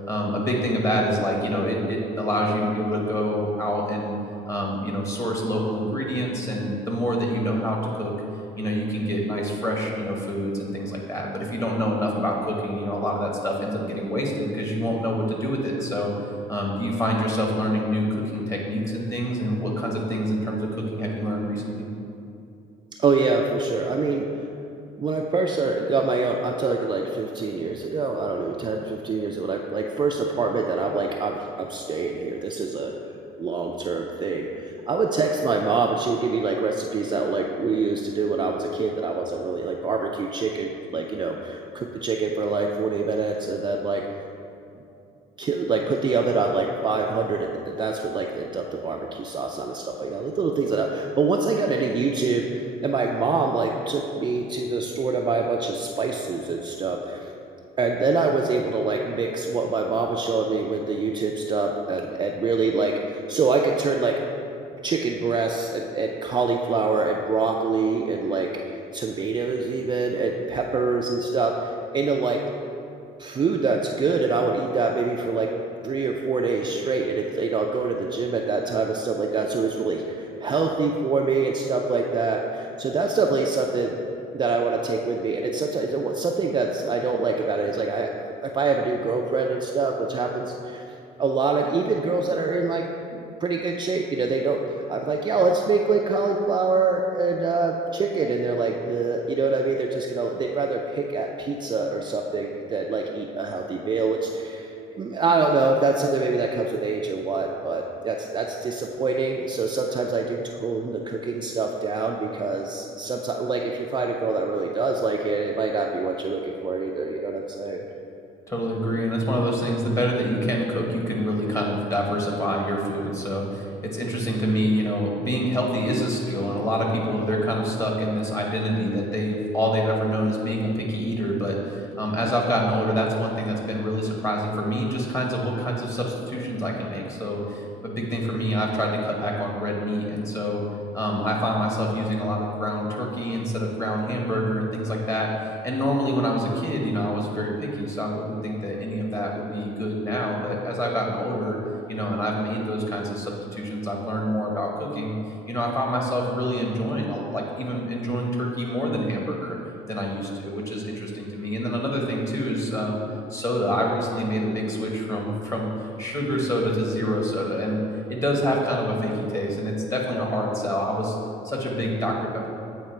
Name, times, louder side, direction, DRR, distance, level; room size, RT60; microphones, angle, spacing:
voice 1, 0.1-4.2 4.5-8.1 8.6-16.1 16.5-21.9 118.5-140.6 140.9-151.6 151.9-155.2 155.5-159.6 159.9-163.0 163.3-167.8 168.1-171.1 171.4-172.5, equal, 15° left, -1 dB, 1.1 m, -26 dB
voice 2, 23.0-24.3 25.0-32.9 33.4-44.2 45.4-52.5 52.8-57.3 57.8-64.2 64.8-72.5 73.2-75.5 75.8-84.0 84.3-90.8 91.2-92.8 93.1-117.8, right 4 dB, 25° right, 1 dB, 0.3 m, -25 dB
8.4 x 2.9 x 4.4 m, 2.6 s
cardioid pair, 110°, 17 cm